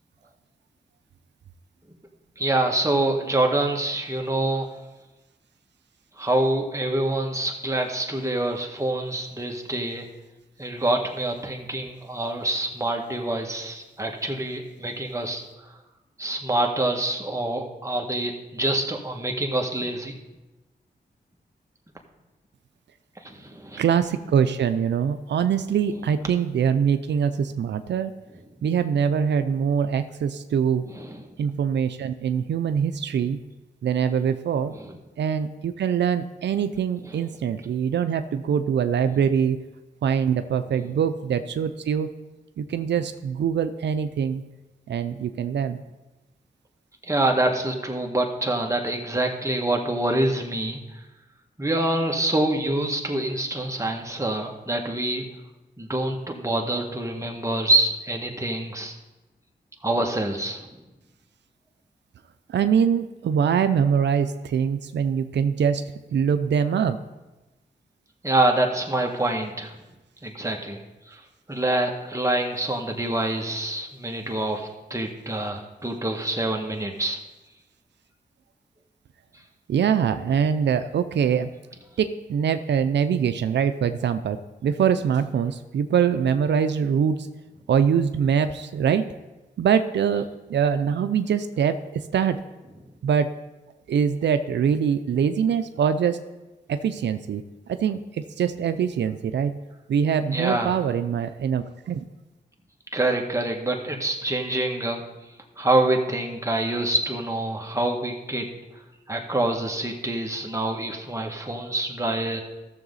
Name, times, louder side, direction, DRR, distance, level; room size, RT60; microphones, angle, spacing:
voice 1, 2.4-4.7 6.2-10.1 10.6-15.4 16.2-20.2 23.2-23.8 30.9-31.2 34.7-34.9 37.1-37.2 47.0-50.8 51.6-55.2 55.8-59.0 59.8-60.7 68.2-69.7 70.2-70.8 71.1-71.2 71.5-77.2 100.3-100.8 102.9-105.0 105.6-108.5 109.1-112.4, right 1 dB, 15° right, 1 dB, 2.0 m, -26 dB
voice 2, 23.8-28.1 28.6-30.8 31.4-33.4 33.8-34.7 35.2-39.6 40.0-42.1 42.6-44.4 44.9-45.8 62.5-65.8 66.1-67.0 79.7-81.5 82.0-87.3 87.7-89.0 89.6-92.4 93.0-93.3 93.9-96.2 96.7-99.6 99.9-102.0, right 7 dB, 85° right, 10 dB, 0.5 m, -23 dB
14.5 x 7.1 x 4.1 m, 1.1 s
cardioid pair, 50°, 18 cm